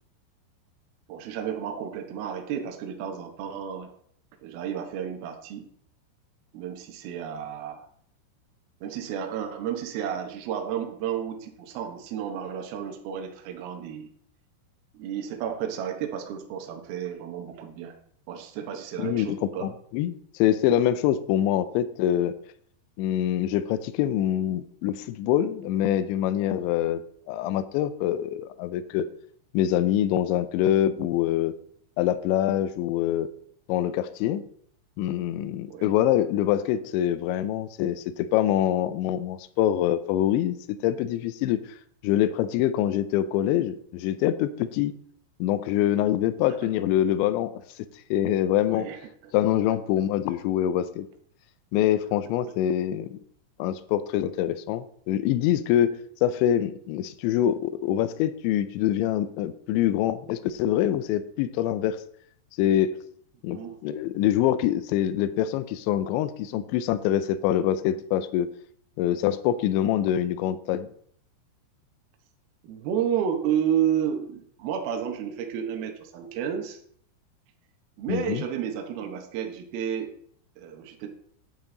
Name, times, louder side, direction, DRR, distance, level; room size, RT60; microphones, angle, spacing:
voice 1, 1.1-3.9 4.4-5.7 6.5-7.9 8.8-14.1 14.9-18.0 18.3-19.7 35.7-35.9 48.6-49.3 63.5-63.8 72.6-76.8 78.0-80.1 80.6-81.1, right 9 dB, 70° right, 3 dB, 2.4 m, -31 dB
voice 2, 19.0-22.4 23.0-27.0 27.3-29.1 29.5-31.5 32.0-33.3 33.7-34.4 35.0-41.6 42.0-44.9 45.4-47.6 48.1-48.9 49.3-51.1 51.7-53.2 53.6-62.0 62.6-62.9 63.4-68.5 69.0-70.9 78.1-78.4, left 11 dB, 80° left, 13 dB, 2.7 m, -25 dB
10.5 x 9.1 x 3.9 m, 0.62 s
omnidirectional pair, 5.8 m